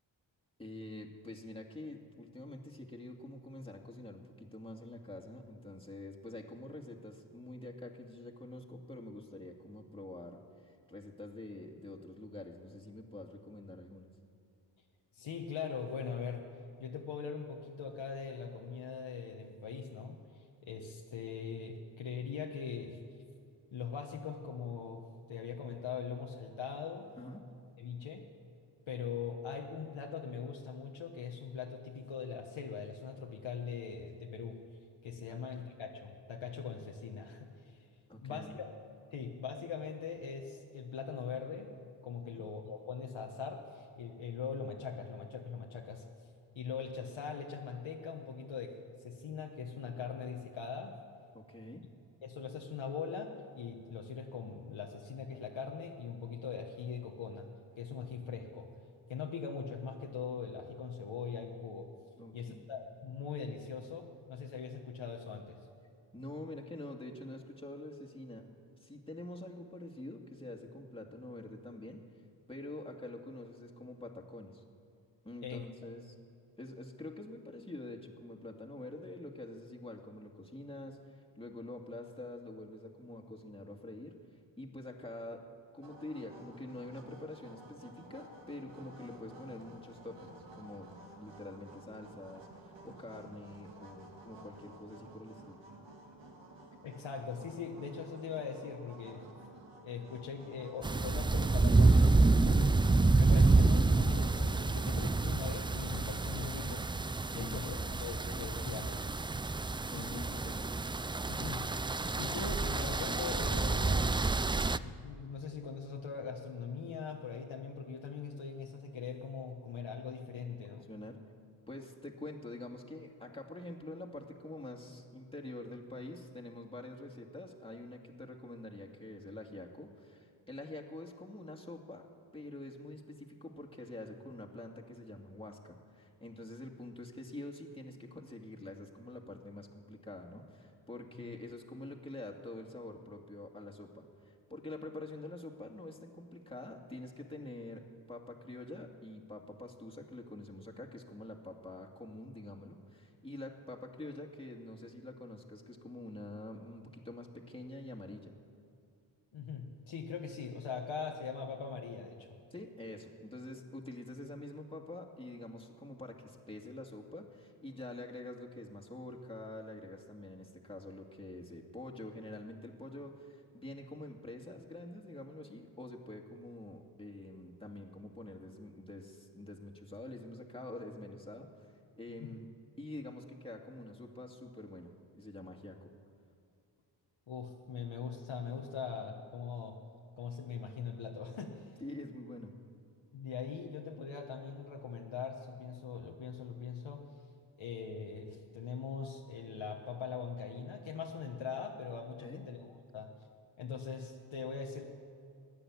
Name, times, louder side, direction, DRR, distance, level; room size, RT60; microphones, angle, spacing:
voice 1, 0.6-14.1 27.2-27.4 35.3-35.4 38.1-38.6 42.3-42.4 51.3-51.8 62.2-62.6 66.1-68.5 68.8-72.1 72.5-74.6 75.2-76.1 76.6-84.2 84.6-95.6 107.3-108.1 109.8-110.8 120.4-120.6 120.9-121.2 121.7-132.1 132.3-158.3 162.5-182.5 182.8-185.9 191.8-192.5 202.2-202.4, left 1 dB, 10° left, 0 dB, 2.4 m, -46 dB
voice 2, 15.1-16.5 16.8-23.0 23.7-25.0 25.3-27.1 27.8-28.2 28.9-34.6 35.0-37.8 38.2-38.7 39.1-41.7 42.0-46.0 46.5-48.8 49.0-50.9 52.2-57.5 57.8-58.7 59.1-61.9 62.3-65.6 75.4-75.7 96.8-99.2 99.8-102.8 103.2-106.8 107.3-108.9 109.9-110.3 111.3-111.7 112.2-114.2 114.8-120.8 141.3-141.4 159.3-162.3 182.2-182.3 187.3-189.7 190.2-191.7 193.1-197.1 197.6-203.1 203.6-204.9, left 6 dB, 75° left, 0 dB, 1.4 m, -41 dB
sound 1, 85.8-105.2, right 1 dB, 65° right, 2.3 m, -53 dB
sound 2, 100.8-114.8, right 3 dB, 10° right, 0.4 m, -28 dB
16.0 x 10.0 x 8.6 m, 2.4 s
cardioid pair, 60°, 47 cm